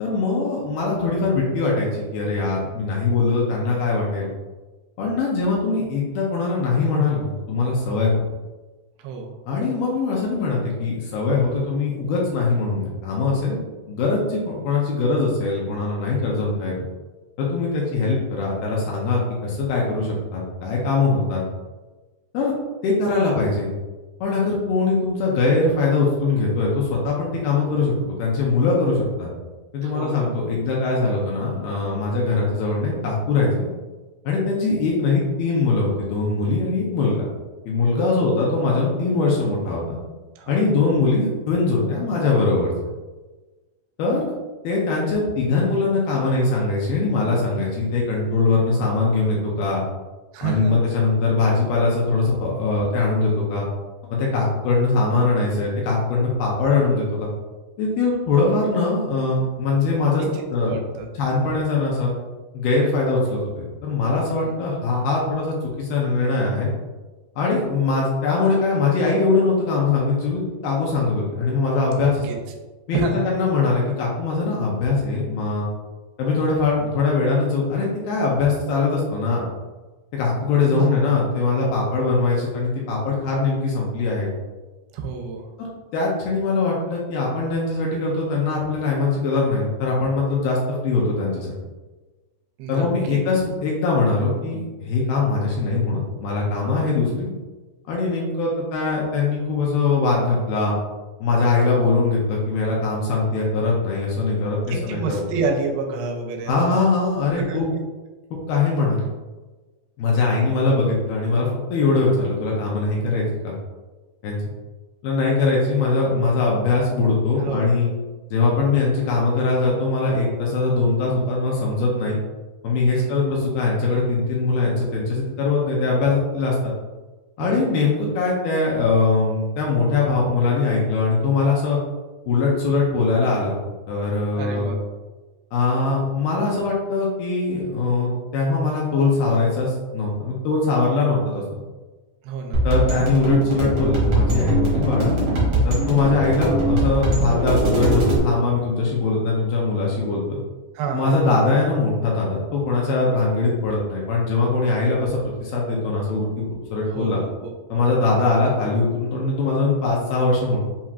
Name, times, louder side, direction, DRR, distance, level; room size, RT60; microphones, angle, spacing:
voice 1, 0.0-4.3 5.0-8.2 9.5-13.6 13.9-16.7 17.4-21.4 22.3-22.5 22.8-23.7 24.2-27.9 28.2-29.3 29.7-33.7 34.3-37.3 37.6-40.0 40.5-42.7 44.0-44.2 44.6-49.8 50.4-53.7 54.1-57.3 57.8-60.2 60.5-60.7 61.2-62.1 62.5-66.7 67.4-72.2 72.9-75.7 76.2-79.5 80.1-84.3 85.6-85.7 85.9-91.5 92.7-97.3 97.9-100.8 101.2-105.2 106.5-107.7 108.3-109.1 110.0-113.5 114.2-114.4 115.0-117.9 118.3-122.2 122.6-126.7 127.4-131.8 132.3-133.6 133.9-134.7 135.5-141.6 142.6-145.3 145.6-150.4 150.9-157.2 157.7-160.6, left 3 dB, 75° left, -3 dB, 2.3 m, -21 dB
voice 2, 9.0-9.3 29.8-30.5 38.0-38.1 40.4-40.6 50.3-50.7 60.2-61.1 64.4-64.5 71.9-72.4 72.9-73.3 80.7-80.8 84.9-85.5 92.6-93.2 104.7-106.8 107.4-107.6 117.4-117.7 122.9-123.1 127.4-127.6 134.3-134.8 142.2-142.6 150.7-151.4 153.1-153.2 156.8-157.5, right 4 dB, 85° right, 2 dB, 2.8 m, -29 dB
sound 1, 142.5-148.2, right 1 dB, 70° right, 1.5 m, -21 dB
7.2 x 2.9 x 2.4 m, 1.2 s
omnidirectional pair, 4.8 m